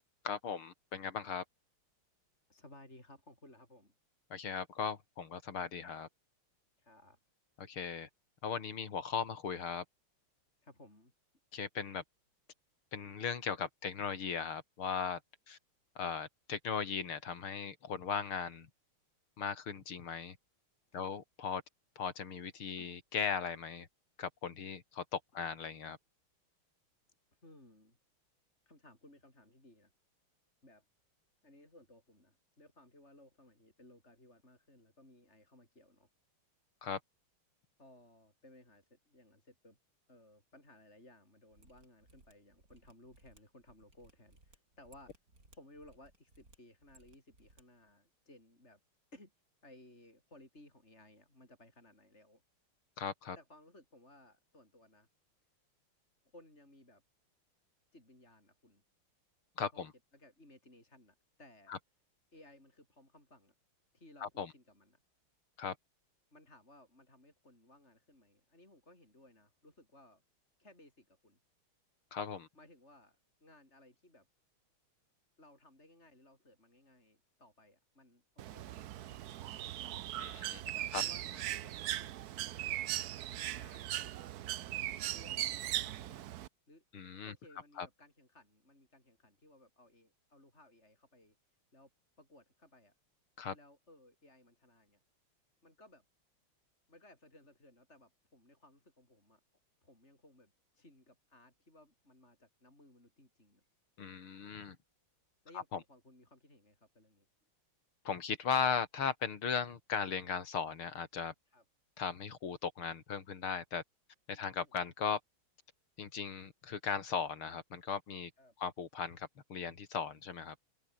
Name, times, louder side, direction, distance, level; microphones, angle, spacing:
voice 1, 0.2-1.4 4.3-6.1 7.6-8.1 8.4-9.8 11.5-12.0 12.9-15.2 15.5-15.6 16.0-18.7 19.4-20.4 20.9-21.6 22.0-23.9 24.2-26.0 36.8-37.0 53.0-53.4 59.6-59.9 61.7-61.8 64.2-64.5 65.6-65.8 72.1-72.5 80.2-80.6 80.9-81.0 86.9-87.3 87.8-87.9 93.4-93.6 104.0-104.8 105.5-105.8 108.0-111.3 112.0-113.8 114.3-115.2 116.0-118.3 118.6-120.6, left 6 dB, 75° left, 3.3 m, -37 dB
voice 2, 2.5-3.9 6.8-7.2 10.6-11.1 20.9-21.1 22.8-22.9 27.4-28.0 28.7-29.9 30.6-30.8 31.4-36.1 37.8-39.8 40.1-45.1 45.5-48.8 49.1-49.3 49.6-52.4 53.4-55.1 56.3-57.0 57.9-58.8 59.6-59.9 60.1-61.8 62.3-63.5 63.9-65.0 66.3-70.2 70.6-71.4 72.5-74.3 75.4-79.7 80.6-82.8 83.5-84.6 85.1-91.4 91.7-91.9 92.2-92.9 93.5-95.0 95.6-96.0 96.9-99.4 99.8-103.6 105.4-107.3 111.5-111.6 114.3-114.7 118.4-118.5, left 1 dB, 30° left, 8.1 m, -60 dB
Mechanisms, 41.5-47.6 47.9-48.0, right 2 dB, 40° right, 6.8 m, -65 dB
Bird, 78.4-86.5, right 13 dB, 70° right, 0.9 m, -39 dB
omnidirectional pair, 2.4 m